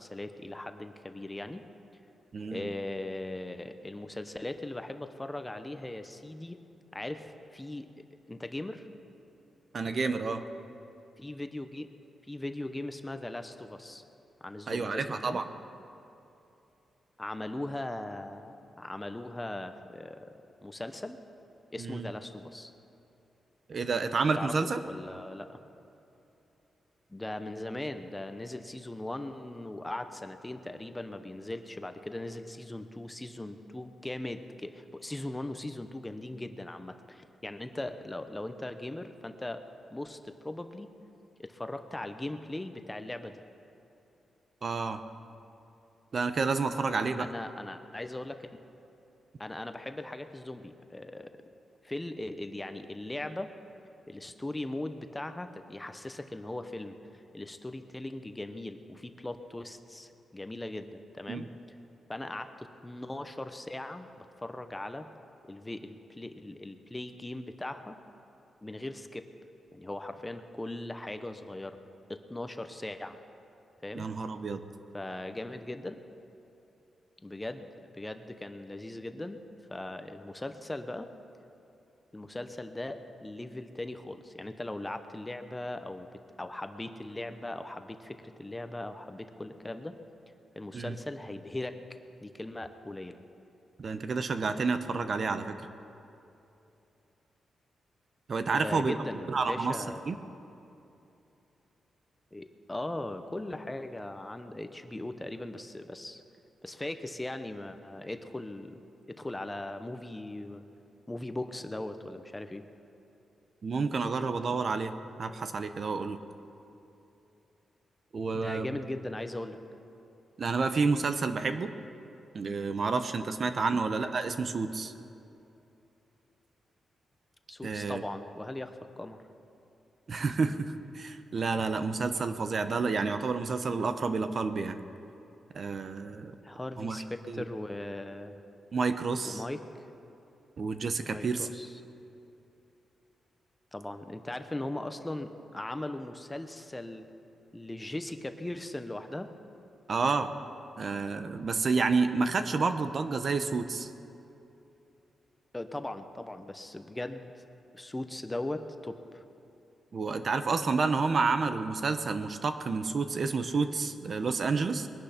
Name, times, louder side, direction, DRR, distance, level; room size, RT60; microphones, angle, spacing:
voice 1, 0.0-1.6 2.4-6.6 6.9-7.9 8.3-8.9 11.2-11.9 12.3-14.0 14.4-15.4 17.2-20.2 20.6-21.2 21.7-22.7 24.3-25.6 27.1-39.6 39.9-40.9 41.4-43.4 47.2-48.4 49.4-51.3 51.8-53.5 54.1-57.0 57.3-61.5 62.1-65.1 65.5-68.0 68.6-69.2 69.7-71.8 72.1-73.2 73.8-74.1 74.9-75.9 77.2-79.4 79.7-81.1 82.1-86.1 86.4-89.9 90.6-91.8 92.2-93.2 98.5-100.2 102.3-106.2 106.6-108.8 109.1-110.6 111.1-112.6 118.3-119.6 123.6-123.8 127.5-129.2 136.4-138.4 139.2-139.6 141.1-141.7 143.7-147.1 147.5-149.3 155.5-157.3 157.7-159.2, left 1 dB, 15° left, 8 dB, 0.9 m, -39 dB
voice 2, 2.3-2.7 9.7-10.4 14.7-15.4 21.8-22.1 23.7-24.8 44.6-45.0 46.1-47.3 61.3-61.5 73.9-74.6 90.7-90.9 93.8-95.6 98.3-99.0 99.3-99.8 100.1-100.2 113.6-114.9 115.2-116.2 118.1-118.7 120.4-121.7 122.3-124.9 127.6-128.0 130.1-134.8 135.5-136.3 136.8-137.4 138.7-139.4 140.6-141.5 149.9-150.3 150.8-153.9 159.9-164.9, right 4 dB, 50° right, 9 dB, 0.8 m, -30 dB
21.5 x 10.0 x 5.9 m, 2.9 s
cardioid pair, 105°, 0 cm